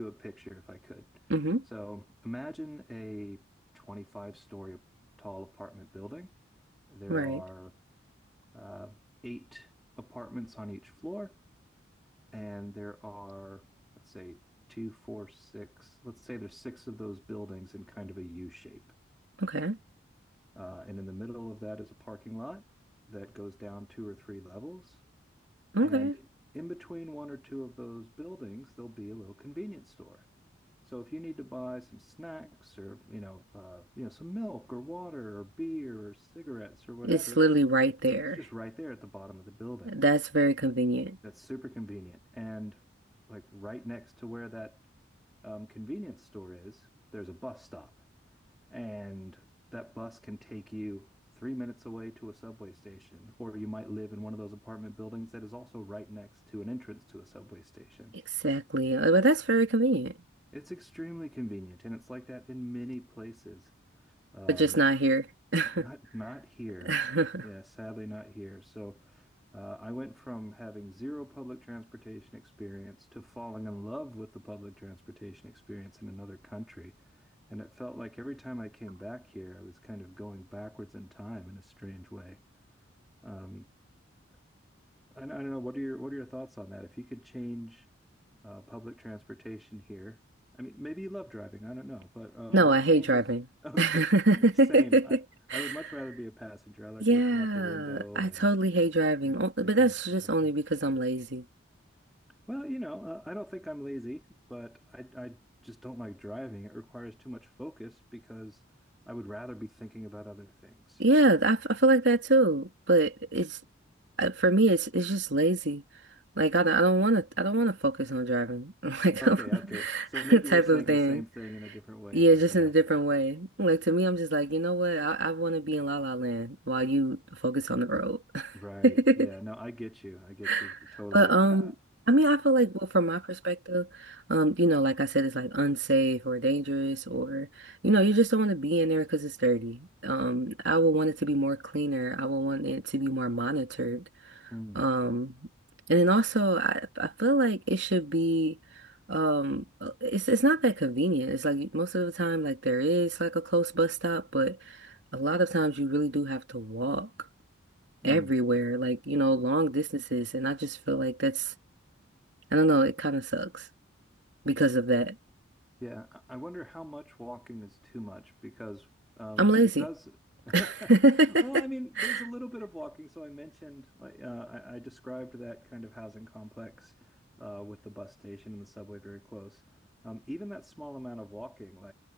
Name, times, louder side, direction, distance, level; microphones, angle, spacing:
voice 1, 0.0-1.3 1.6-3.4 3.7-4.8 5.2-6.3 6.9-7.8 8.5-11.3 12.3-13.7 14.0-14.4 14.7-18.8 20.6-22.6 23.1-25.0 25.8-26.2 26.5-30.3 30.8-37.4 38.2-40.0 41.2-42.8 43.3-44.8 45.4-47.9 48.7-49.5 49.7-51.1 51.4-58.1 60.5-63.7 64.0-64.8 65.8-67.0 67.4-82.4 83.2-83.7 85.1-87.9 88.4-90.2 90.6-93.3 93.6-95.2 95.5-98.5 99.2-99.4 99.6-99.9 100.4-100.5 102.5-108.6 109.1-111.0 119.2-122.7 128.5-131.7 144.5-144.8 158.0-158.3 165.8-168.9 169.2-170.1 170.4-181.9, equal, ahead, 3.5 m, -43 dB
voice 2, 1.3-1.6 7.1-7.4 19.4-19.8 25.7-26.1 37.0-38.4 39.9-41.2 58.4-60.1 64.5-65.2 65.5-65.9 66.9-67.5 92.5-93.5 93.8-95.2 95.5-95.7 97.0-101.4 111.0-113.6 114.2-115.8 116.3-121.2 122.1-128.6 128.8-129.3 130.4-130.7 131.1-131.7 132.1-144.0 144.7-145.5 145.9-148.6 149.1-157.1 158.0-161.5 162.5-163.7 164.4-165.1 169.4-169.9 170.5-171.4 172.0-172.2, right 2 dB, 70° right, 3.2 m, -25 dB
head